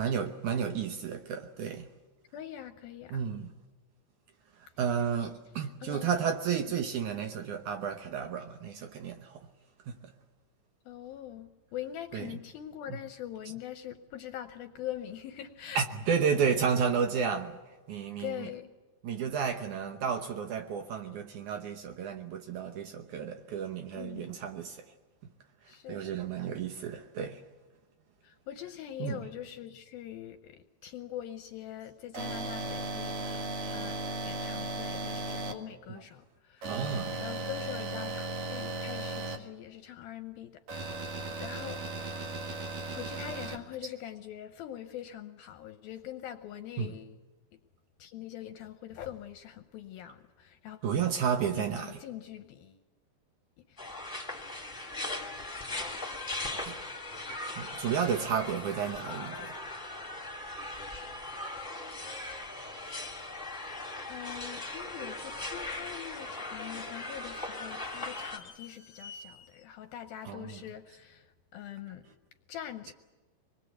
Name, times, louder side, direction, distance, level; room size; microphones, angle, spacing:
voice 1, 0.0-1.9 3.1-3.5 4.6-9.5 9.9-10.1 12.1-12.4 12.9-13.0 13.5-13.6 15.7-17.6 17.9-18.5 19.0-24.9 25.9-27.4 29.0-29.2 35.9-36.0 36.7-37.3 46.8-46.9 50.8-52.1 56.7-56.8 57.6-59.7 70.2-70.7, right 7 dB, 75° right, 1.8 m, -32 dB
voice 2, 2.3-3.2 5.6-6.1 10.9-15.8 18.2-18.7 23.9-24.4 25.7-26.1 28.2-36.7 37.1-40.9 41.4-41.8 42.9-47.1 48.0-50.8 51.4-52.8 53.7-53.8 63.6-72.1 72.5-72.9, left 11 dB, 75° left, 2.4 m, -43 dB
sound 1, 32.1-35.5 36.6-39.4 40.7-43.6, right 2 dB, 50° right, 2.6 m, -36 dB
sound 2, 53.8-68.4, left 2 dB, 5° left, 1.6 m, -39 dB
sound 3, 59.8-59.9 60.6-63.9 64.4-64.5 65.2-65.3 66.1-66.6 66.9-67.0 67.7-69.7 70.2-70.3 71.2-71.3, left 4 dB, 55° left, 1.6 m, -52 dB
25.0 x 20.5 x 8.0 m
omnidirectional pair, 4.8 m